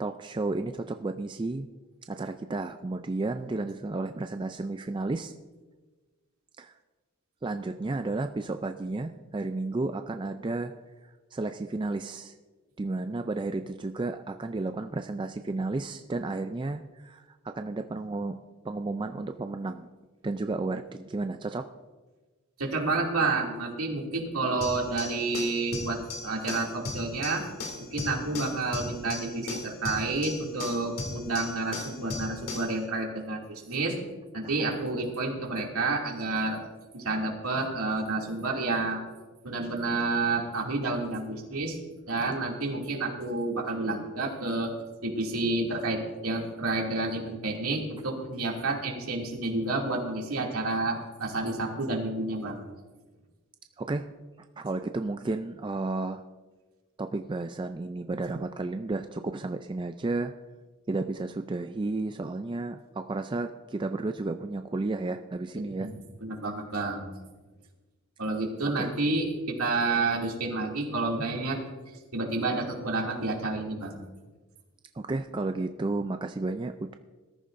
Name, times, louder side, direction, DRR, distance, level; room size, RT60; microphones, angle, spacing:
voice 1, 0.0-1.7 2.1-5.3 6.6-6.7 7.4-10.7 11.3-12.3 12.8-18.4 18.6-19.9 20.2-21.6 34.4-34.6 53.8-54.1 54.6-56.2 57.0-60.3 60.9-65.9 68.8-68.9 75.0-76.9, right 2 dB, 20° right, 7 dB, 0.4 m, -32 dB
voice 2, 22.6-26.0 26.2-27.4 27.8-34.0 34.3-36.6 36.9-39.0 39.4-41.8 42.1-44.7 45.0-52.6 65.6-67.1 68.2-71.6 72.1-74.0, right 3 dB, 80° right, -1 dB, 2.6 m, -30 dB
sound 1, 24.6-32.8, left 2 dB, 65° left, 2.5 m, -37 dB
20.5 x 13.5 x 2.6 m, 1.3 s
head